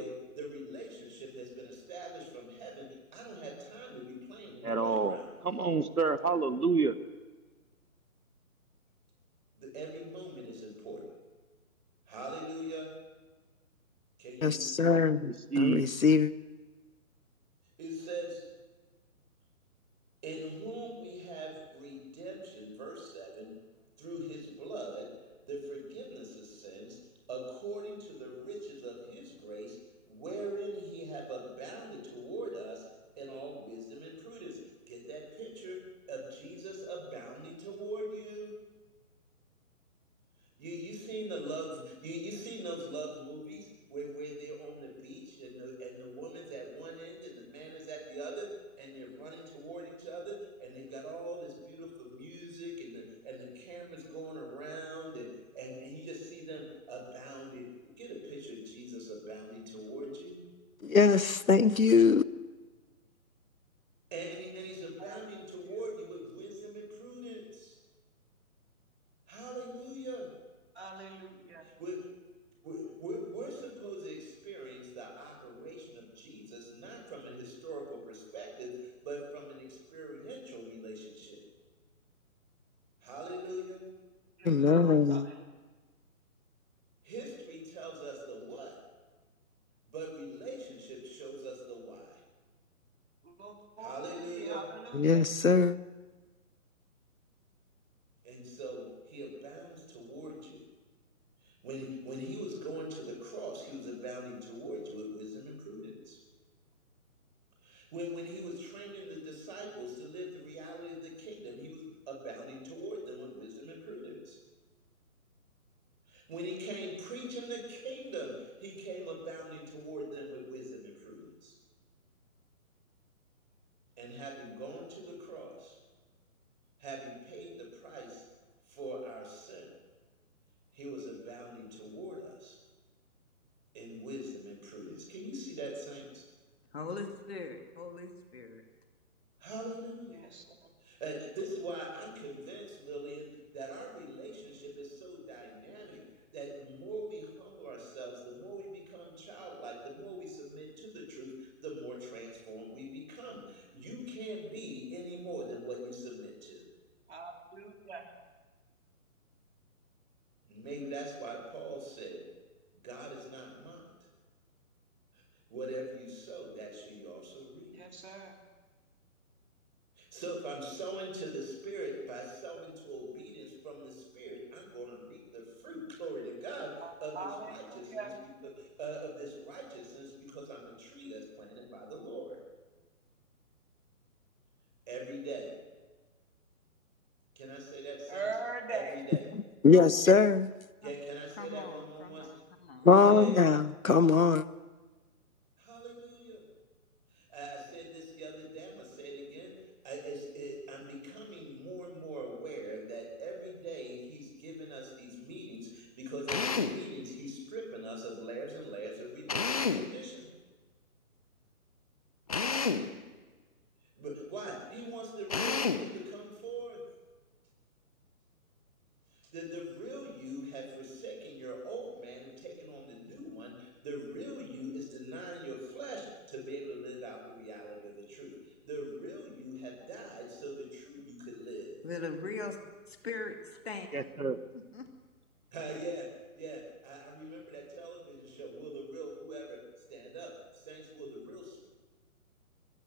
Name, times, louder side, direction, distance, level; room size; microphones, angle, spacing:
voice 1, 0.0-5.2 9.5-11.0 12.1-12.9 14.2-14.9 17.8-18.5 20.2-23.5 24.0-25.1 25.4-27.0 27.3-29.8 30.1-32.9 33.2-34.6 34.9-35.8 36.1-38.5 40.6-48.5 48.8-60.4 64.1-67.8 69.3-70.3 71.6-72.1 72.6-81.4 83.0-83.8 87.0-88.8 89.9-92.2 93.8-94.6 98.2-100.6 101.4-106.2 107.6-114.4 116.1-121.6 124.0-125.8 126.8-128.2 128.7-129.7 130.7-132.6 133.7-136.3 139.4-140.2 140.8-146.0 146.3-156.6 160.4-162.2 162.7-163.9 165.5-167.7 170.0-176.7 177.0-178.1 178.4-182.4 184.9-185.5 187.4-188.3 188.7-189.2 190.8-192.3 192.8-193.4 195.6-196.4 197.1-199.5 199.8-210.3 214.0-216.8 219.1-231.8 235.5-236.1 236.3-239.6 239.9-241.7, right 1 dB, 30° right, 5.5 m, -43 dB
voice 2, 4.6-5.2 5.4-6.9 15.2-15.9 233.9-234.4, right 4 dB, 85° right, 1.2 m, -29 dB
voice 3, 14.4-16.3 60.8-62.2 84.4-85.3 94.9-95.8 189.6-190.5 192.8-194.4, left 5 dB, 70° left, 0.9 m, -23 dB
voice 4, 70.7-71.7 84.4-85.5 93.2-95.2 140.1-140.5 157.1-158.1 167.7-168.4 176.8-178.1 188.1-188.9, right 4 dB, 45° right, 4.0 m, -42 dB
voice 5, 136.7-138.6 190.8-191.0 191.4-193.3 231.8-232.6 232.9-234.1 234.5-234.9, left 4 dB, 45° left, 2.5 m, -41 dB
Drill, 206.3-206.8 209.3-209.9 212.3-212.9 215.3-215.9, left 5 dB, 25° left, 0.9 m, -30 dB
23.5 x 21.0 x 6.8 m
figure-of-eight pair, 145°, 43 cm